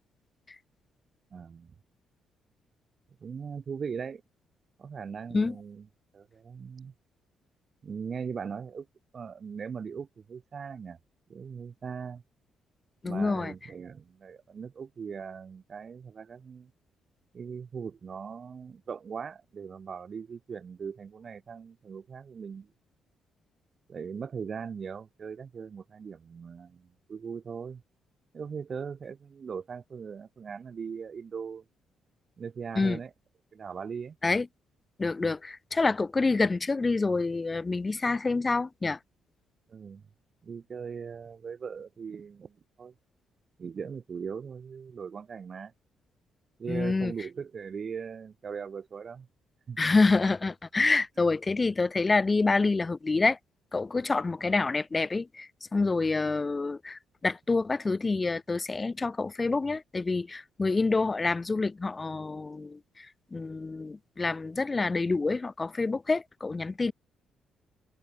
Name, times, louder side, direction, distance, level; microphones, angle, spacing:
voice 1, 1.3-1.7 3.2-4.2 4.8-5.9 6.1-6.9 7.8-8.9 9.1-11.0 11.3-12.2 13.0-16.7 17.3-22.7 23.9-27.8 28.3-31.6 32.4-33.1 33.5-34.2 39.7-40.0 40.4-42.9 43.6-45.7 46.6-49.3 49.7-49.8, right 6 dB, 45° right, 4.5 m, -39 dB
voice 2, 13.0-13.5 32.8-33.0 34.2-34.5 35.0-39.0 46.7-47.1 49.8-53.4 53.7-66.9, left 3 dB, 25° left, 3.0 m, -27 dB
cardioid pair, 90°, 0 cm